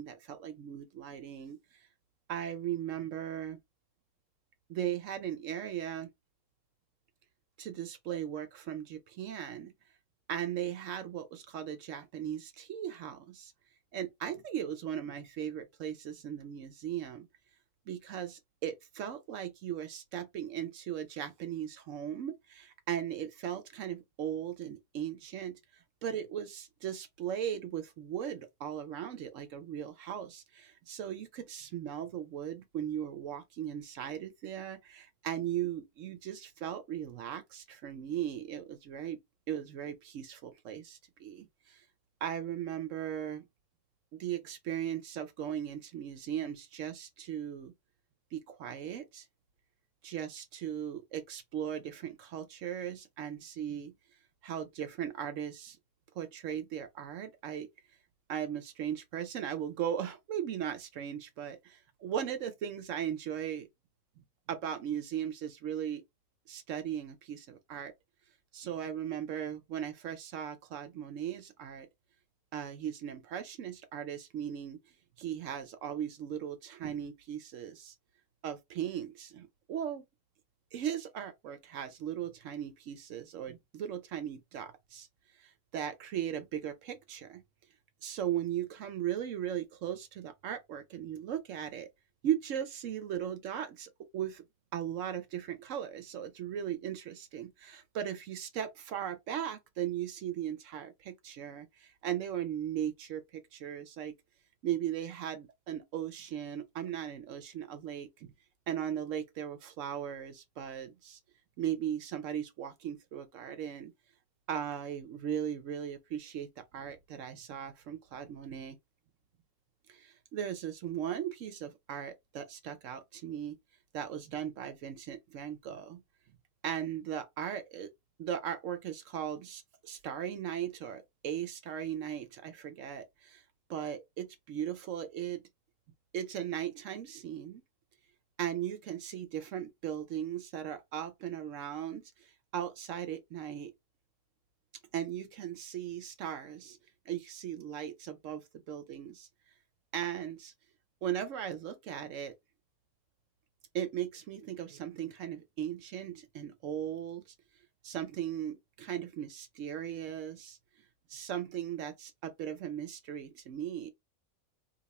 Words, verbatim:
that felt like mood lighting. I remember they had an area to display work from Japan, and they had what was called a Japanese tea house. And I think it was one of my favorite places in the museum because it felt like you were stepping into a Japanese home, and it felt kind of old and ancient, but it was displayed with wood all around it like a real house. So you could smell the wood when you were walking inside of there, and you you just felt relaxed. For me, it was very it was a very peaceful place to be. I remember the experience of going into museums just to be quiet, just to explore different cultures and see how different artists portrayed their art. I I'm a strange person. I will go maybe not strange, but one of the things I enjoy about museums is really studying a piece of art. So I remember when I first saw Claude Monet's art, uh, he's an impressionist artist, meaning he has all these little tiny pieces of paint. Well, his artwork has little tiny pieces or little tiny dots that create a bigger picture. So when you come really, really close to the artwork and you look at it, you just see little dots with a lot of different colors. So it's really interesting. But if you step far back, then you see the entire picture. And they were nature pictures, like maybe they had an ocean. I'm not an ocean, a lake. And on the lake, there were flowers, buds. Maybe somebody's walking through a garden. I really, really appreciate the art that I saw from Claude Monet. There's this one piece of art that stuck out to me that was done by Vincent van Gogh. And the art, the artwork is called Starry Night or A Starry Night, I forget. But it's beautiful. It It's a nighttime scene, and you can see different buildings that are up and around outside at night, and you can see stars and you can see lights above the buildings. And whenever I look at it, it makes me think of something kind of ancient and old, something kind of mysterious, something that's a bit of a mystery to me.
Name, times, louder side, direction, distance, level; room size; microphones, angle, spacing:
voice 1, 0.0-1.6 2.3-3.6 4.7-6.1 7.6-9.7 10.3-13.5 13.9-17.3 17.9-25.6 26.0-39.2 39.5-41.8 42.2-43.5 44.1-47.7 48.3-49.3 50.0-53.9 54.4-55.8 56.2-57.7 58.3-63.7 64.5-66.0 66.5-67.9 68.5-71.9 72.5-74.8 75.2-77.9 78.4-80.0 80.7-85.1 85.4-87.4 88.0-91.9 92.2-94.4 94.7-104.1 104.6-108.3 108.7-111.2 111.6-113.9 114.5-118.8 119.9-123.6 123.9-126.0 126.6-127.9 128.2-133.4 133.7-135.4 136.1-137.6 138.4-143.7 144.9-146.8 147.1-149.3 149.9-150.5 151.0-152.3 153.7-157.2 157.8-160.6 161.1-163.9, right 10 dB, 65° right, 0.9 m, -38 dB
2.7 x 2.3 x 4.1 m
omnidirectional pair, 1.6 m